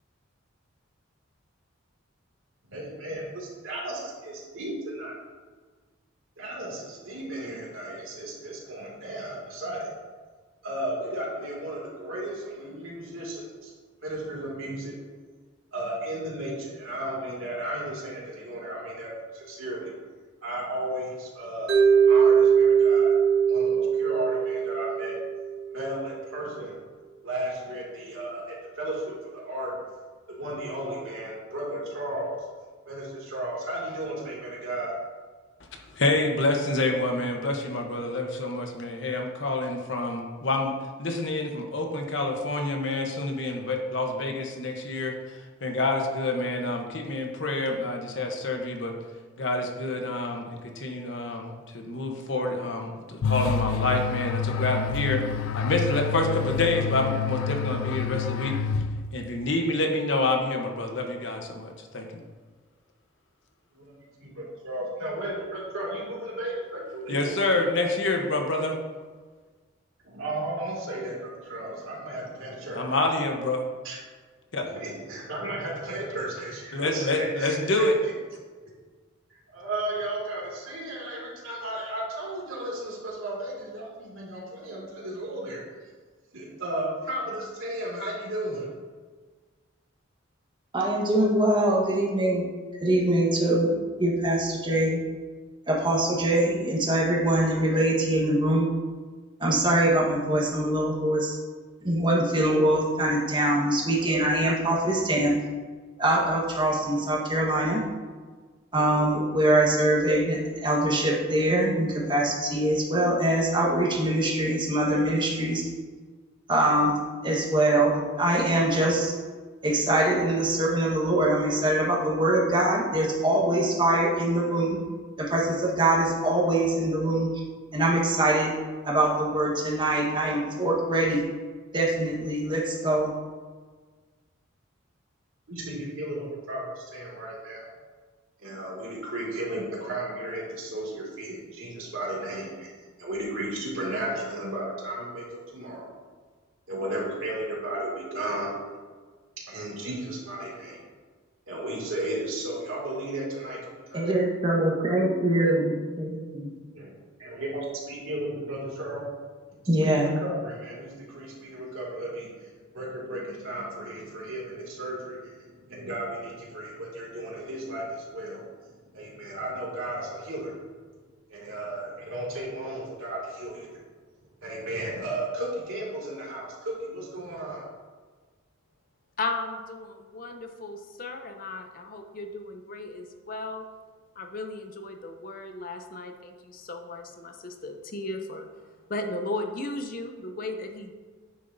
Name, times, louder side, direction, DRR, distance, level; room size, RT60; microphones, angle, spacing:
voice 1, 2.7-5.1 6.4-9.9 10.6-13.7 14.0-14.9 15.7-19.9 20.4-23.2 23.5-25.2 25.7-26.8 27.2-29.7 30.3-32.4 32.9-34.9 63.7-63.9 64.2-67.4 70.0-72.9 73.8-74.0 74.6-78.1 79.3-85.6 86.3-88.7 135.5-137.7 138.4-145.9 146.7-148.5 149.5-150.8 151.5-153.6 153.9-154.0 156.7-156.9 157.2-157.6 157.9-159.0 159.5-170.6 171.3-173.8 174.4-177.7, right 1 dB, 85° right, -4 dB, 2.3 m, -34 dB
Mallet percussion, 21.7-25.8, right 7 dB, 50° right, 1.3 m, -21 dB
voice 2, 35.9-40.7 41.0-48.9 49.4-55.2 55.5-58.5 59.1-62.2 67.1-68.8 72.7-73.6 74.5-74.7 76.7-77.9, left 2 dB, 65° left, 3 dB, 1.0 m, -27 dB
sound 1, 53.2-59.3, left 6 dB, 85° left, 0.3 m, -28 dB
voice 3, 90.7-92.5 92.8-95.0 95.7-98.7 99.4-101.4 101.8-105.4 106.0-107.8 108.7-115.7 116.5-117.0 117.2-119.1 119.6-124.8 125.2-127.4 127.7-128.5 128.8-131.2 131.7-133.1 153.9-155.7 156.0-156.2 159.7-160.1, right 1 dB, 25° right, -3 dB, 1.3 m, -23 dB
voice 4, 179.2-183.6 184.2-188.5 188.9-190.9, left 2 dB, 40° left, 5 dB, 0.6 m, -35 dB
9.6 x 6.7 x 2.7 m, 1.4 s
head